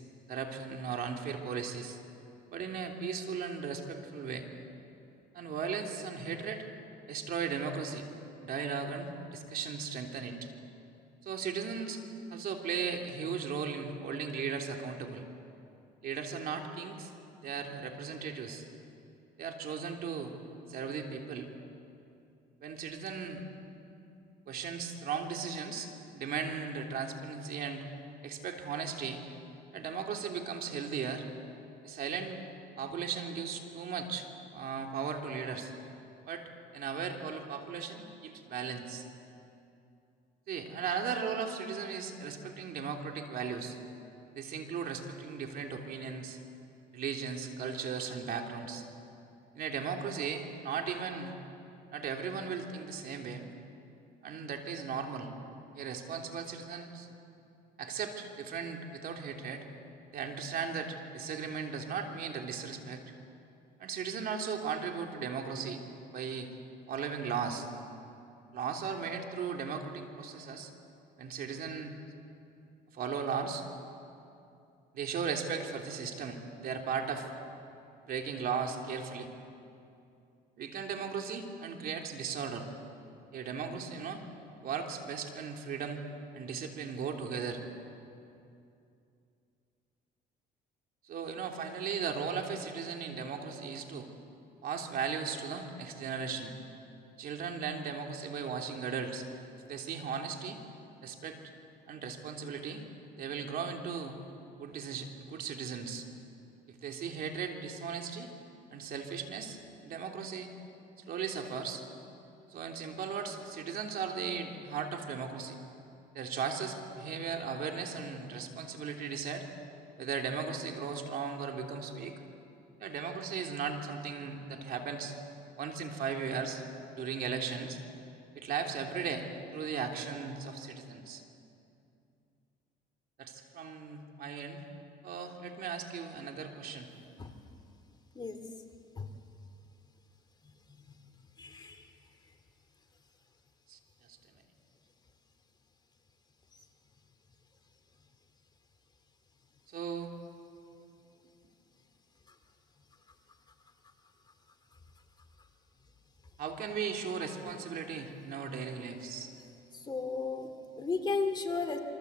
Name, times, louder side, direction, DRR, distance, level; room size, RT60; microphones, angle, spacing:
voice 1, 0.3-2.0 2.5-4.4 5.3-6.6 7.1-8.1 8.4-10.5 11.2-12.0 12.3-15.2 16.0-17.1 17.4-18.6 19.4-20.3 20.7-21.5 22.6-23.4 24.5-27.8 28.2-29.2 29.7-31.3 31.8-32.4 32.8-34.3 34.5-35.7 36.3-36.4 36.7-39.0 40.5-43.8 44.3-46.4 46.9-48.8 49.5-51.3 51.9-53.5 54.2-55.3 55.7-57.1 57.8-59.6 60.1-63.0 63.8-65.8 66.1-66.5 66.9-67.7 68.5-70.7 71.2-72.0 72.9-73.6 74.9-77.3 78.0-79.3 80.6-82.7 83.3-84.2 84.6-86.0 86.3-87.6 91.1-94.1 94.6-96.5 97.2-99.2 99.7-100.6 101.0-101.4 101.9-102.8 103.2-104.2 104.6-106.1 106.7-108.3 108.7-110.5 111.1-111.8 112.5-115.6 116.1-119.4 120.0-122.1 122.8-125.1 125.6-126.6 127.0-127.8 128.3-129.3 129.5-131.2 133.2-134.6 135.0-136.9 143.7-143.8 144.1-144.2 149.7-150.1 156.4-159.3, right 6 dB, 60° right, 3 dB, 3.1 m, -37 dB
voice 2, 140.4-141.0 141.4-141.9 146.5-146.6 152.3-152.4 159.7-161.8, left 4 dB, 25° left, 6 dB, 2.7 m, -35 dB
28.0 x 24.5 x 8.3 m, 2.6 s
cardioid pair, 110°, 17 cm